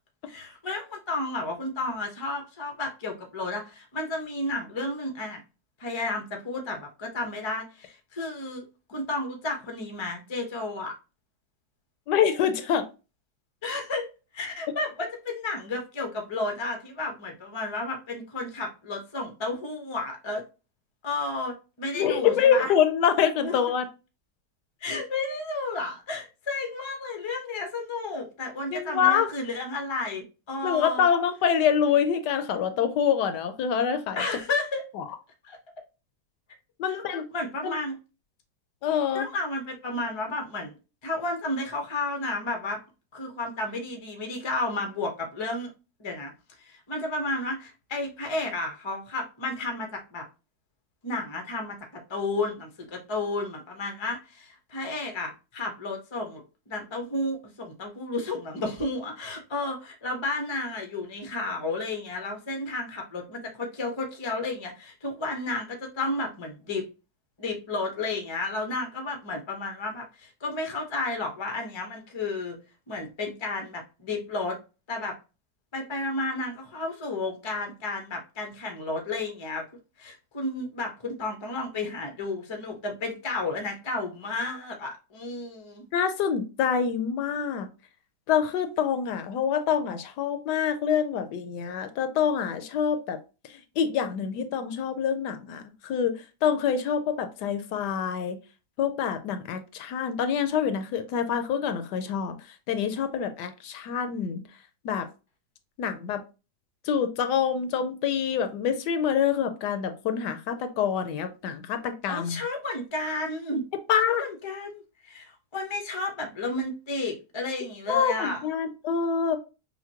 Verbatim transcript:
ไม่คุณตองอะว่าคุณตองอะชอบชอบแบบเกี่ยวกับรถอะมันจะมีหนังเรื่องหนึ่งอะพยายามจะพูดแต่แบบก็จำไม่ได้คือคุณตองรู้จักคนนี้ไหมเจโจอะ ไม่รู้จักแบบว่าจะเป็นหนังแบบเกี่ยวกับรถอะที่แบบเหมือนประมาณว่าแบบเป็นคนขับรถส่งเต้าหู้อะแล้วเออไม่ได้ดูใช่ไม่ปะ คุ้นเลยคุณตัว ไม่ได้ดูเหรอเซ็งมากเลยเรื่องเนี้ยสนุกแต่อ้วนก็จำไม่จริงวะได้คือเรื่องอะไรเออ หรือว่าตองต้องไปเรียนรู้วิธีการขับรถเต้าหู้ก่อนเนาะคือเขาได้ขายหัวมันเป็นเหมือนประมันมาณเอเรื่องราอวมันเป็นประมาณว่าแบบเหมือนถ้าอ้วนจำได้คร่าวๆนะแบบว่าคือความจำไม่ดีดีไม่ดีก็เอามาบวกกับเรื่องเดี๋ยวนะมันจะประมาณว่าไอ้พระเอกอ่ะเขาขับมันทำมาจากแบบหนังอะทำมาจากการ์ตูนหนังสือการ์ตูนเหมือนประมาณว่าพระเอกอ่ะขับรถส่งน้ำเต้าหู้ส่งเต้าหู้หรือส่งน้ำเต้าหู้อะเออแล้วบ้านนางอ่ะอยู่ในเขาอะไรอย่างเงี้ยแล้วเส้นทางขับรถมันจะคดเคี้ยวคดเคี้ยวอะไรอย่างเงี้ย ทุกวันนางก็จะต้องแบบเหมือนดิบดิบรถอะไรอย่างเงี้ยแล้วนางก็แบบเหมือนประมาณว่าแบบก็ไม่เข้าใจหรอกว่าอันเนี้ยมันคือเหมือนเป็นการแบบดิบรถแต่แบบไปไปมานางก็เข้าสู่วงการการแบบการแข่งรถอะไรอย่างเงี้ยคุณคุณแบบคุณตองต้องลองไปหาดูสนุกแต่เป็นเก่าแล้วนะเก่ามากอ่ะอืมน่าสนใจมากแต่คือตองอ่ะเพราะว่าตองอ่ะชอบมากเรื่องแบบอย่างเงี้ยแต่ตองอ่ะชอบแบบอีกอย่างหนึ่งที่ตองชอบเรื่องหนังอ่ะคือตองเคยชอบพวกแบบไซไฟพวกแบบหนังแอคชั่นตอนนี้ยังชอบอยู่นะคือไซไฟคือเมื่อก่อนเราเคยชอบแต่นี้ชอบเป็นแบบแอคชั่นแบบหนังแบบจู่โจมโจมตีแบบ mystery murder คือแบบการแบบค้นหาฆาตกรอย่างเงี้ยหนังฆาตกรรมอ๋อชอบเหมือนกันใช่ปะ ชอบเหมือนกันโอ้ยไม่ชอบแบบโรแมนติกอะไรอย่างงี้เลอบเหมือนยอ่ะ กันเออ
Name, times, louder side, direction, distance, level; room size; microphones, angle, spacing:
voice 1, 0.3-5.4 5.8-8.6 8.9-10.9 13.6-14.1 14.3-20.4 21.0-22.7 23.4-23.5 24.8-31.1 34.2-34.8 35.4-35.6 36.9-37.0 37.3-37.9 39.1-40.8 41.0-42.8 43.1-45.7 46.0-46.3 46.6-50.2 51.0-56.4 56.7-66.8 67.4-72.6 72.9-74.6 74.9-75.2 75.7-79.6 80.0-85.8 112.1-113.7 114.1-118.4, left 2 dB, 40° left, 0.4 m, -32 dB
voice 2, 12.1-12.8 21.9-23.8 28.7-29.3 30.6-34.2 35.0-35.1 36.8-37.3 37.6-37.8 38.8-39.3 85.9-87.7 88.3-93.2 93.5-98.4 98.8-102.3 102.7-104.4 104.8-105.1 105.8-106.2 106.8-112.4 113.9-114.2 117.9-119.4, left 7 dB, 75° left, 1.2 m, -26 dB
5.7 x 2.2 x 2.8 m
omnidirectional pair, 1.9 m